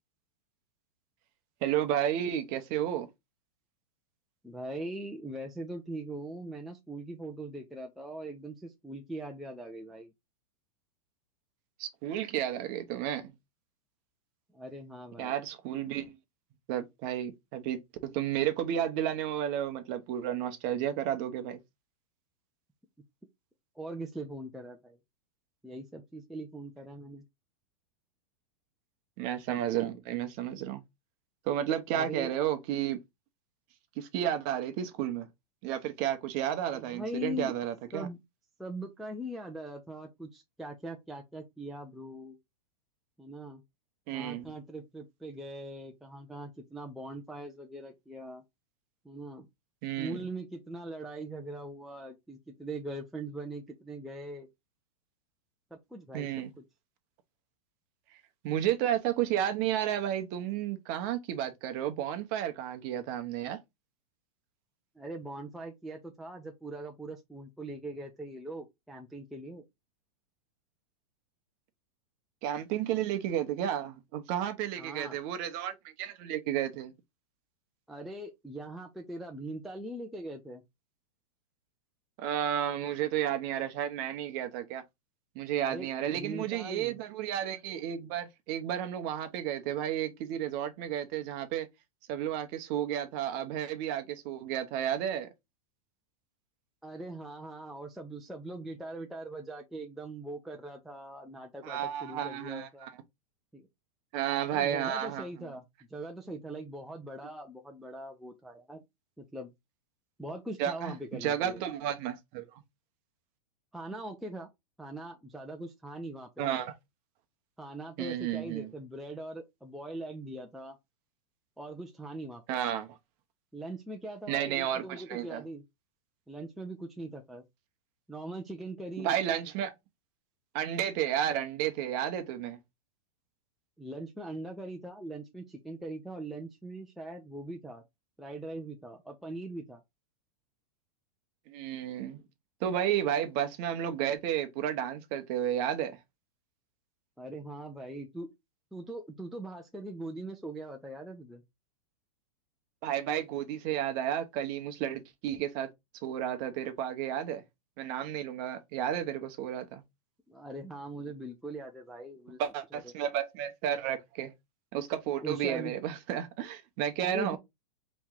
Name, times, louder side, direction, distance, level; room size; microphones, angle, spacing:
voice 1, 1.6-3.1 11.8-13.3 15.2-16.2 16.7-21.6 29.2-30.8 31.5-33.0 34.0-35.3 35.6-38.1 44.1-44.5 49.8-50.2 56.1-56.5 58.4-63.6 72.4-76.9 82.2-84.8 85.3-91.7 92.1-95.3 101.6-102.9 104.1-105.3 110.6-112.6 116.4-116.7 118.0-118.7 122.5-123.0 124.3-125.4 129.0-129.7 130.5-132.6 141.5-142.2 142.6-146.0 152.8-155.7 156.0-157.4 157.8-159.8 162.4-164.3 164.7-167.4, right 10 dB, 35° right, 0.7 m, -32 dB
voice 2, 4.4-10.1 14.5-15.3 23.8-25.0 25.6-27.2 31.9-32.3 36.7-37.5 37.9-38.2 38.6-42.4 43.2-43.6 44.1-48.4 49.0-49.5 50.0-54.5 55.7-56.3 56.6-56.7 65.0-69.6 74.8-75.2 77.9-80.6 85.6-87.0 96.8-102.9 103.5-103.7 104.5-105.6 105.9-108.8 109.2-109.5 110.2-111.6 113.7-114.5 114.8-116.5 117.6-120.8 121.6-122.6 123.5-125.6 126.3-127.4 128.1-129.2 133.8-137.8 138.2-139.8 147.2-148.3 148.7-151.4 160.3-162.4 162.7-162.8 165.2-165.7 167.0-167.4, right 1 dB, ahead, 0.3 m, -41 dB
4.2 x 3.0 x 3.6 m
supercardioid pair, 160°, 19 cm